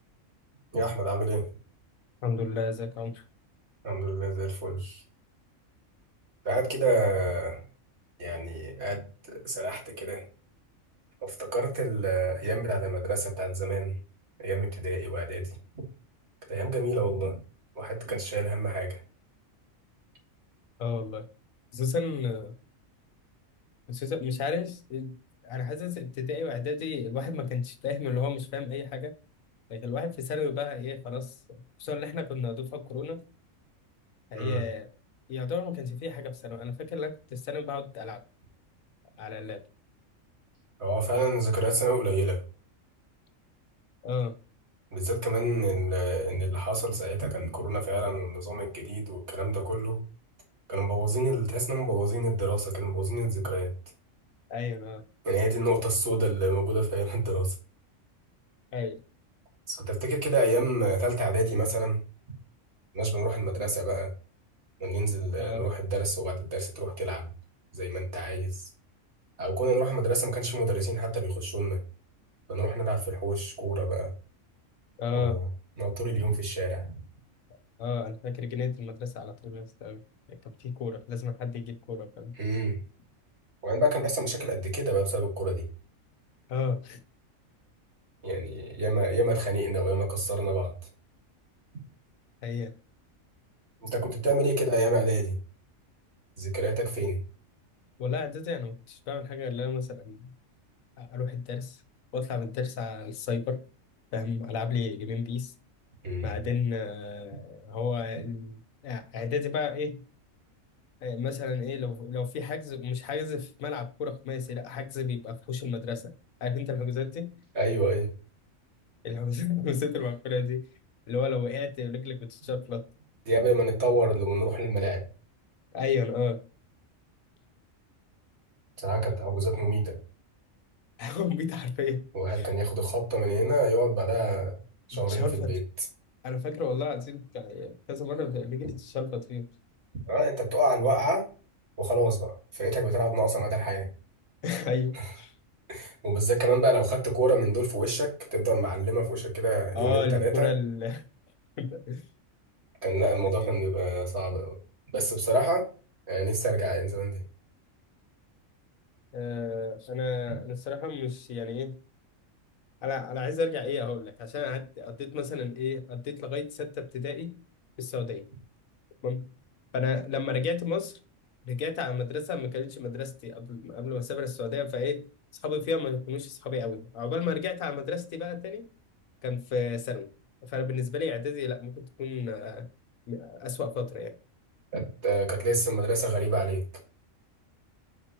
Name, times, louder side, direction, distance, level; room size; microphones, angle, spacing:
voice 1, 0.7-1.4 3.8-5.0 6.5-7.6 8.2-9.0 9.3-10.2 11.2-13.9 14.4-15.4 16.5-17.4 17.8-19.0 34.3-34.6 40.8-42.4 44.9-50.0 50.7-53.7 55.2-57.5 59.7-62.0 62.9-64.1 64.8-67.3 67.7-68.5 69.4-71.8 72.5-74.1 75.1-75.4 75.8-76.9 82.4-82.8 83.6-85.6 88.2-90.7 93.8-95.3 96.4-97.2 106.0-106.3 117.6-118.1 123.3-125.0 128.8-130.0 132.1-134.5 134.9-135.6 140.1-141.2 141.8-142.3 142.6-143.9 145.7-150.5 152.8-154.6 154.9-155.6 156.1-157.2 184.7-186.6, right 2 dB, 55° right, 2.2 m, -27 dB
voice 2, 2.2-3.2 20.8-21.2 21.7-22.5 23.9-25.2 25.4-29.1 29.7-33.2 34.3-34.9 35.3-38.2 39.2-39.6 44.0-44.3 54.5-55.0 58.7-59.0 65.4-65.7 75.0-75.4 77.8-80.0 80.3-82.3 86.5-87.0 92.4-92.7 98.0-100.3 101.0-101.8 102.1-103.6 104.1-105.5 106.2-110.0 111.0-116.1 116.4-117.3 119.0-120.7 121.1-122.8 125.7-126.4 129.0-129.4 131.0-132.0 132.4-132.5 134.9-135.6 136.2-139.5 144.4-145.3 149.7-151.0 151.6-152.0 153.4-153.5 159.1-161.8 162.8-167.4 167.8-168.3 169.0-169.2 169.7-170.9 171.4-175.1 175.4-178.7 179.2-180.1 180.5-182.7 183.1-184.1, left 5 dB, 85° left, 1.2 m, -32 dB
8.3 x 5.1 x 2.9 m
omnidirectional pair, 1.4 m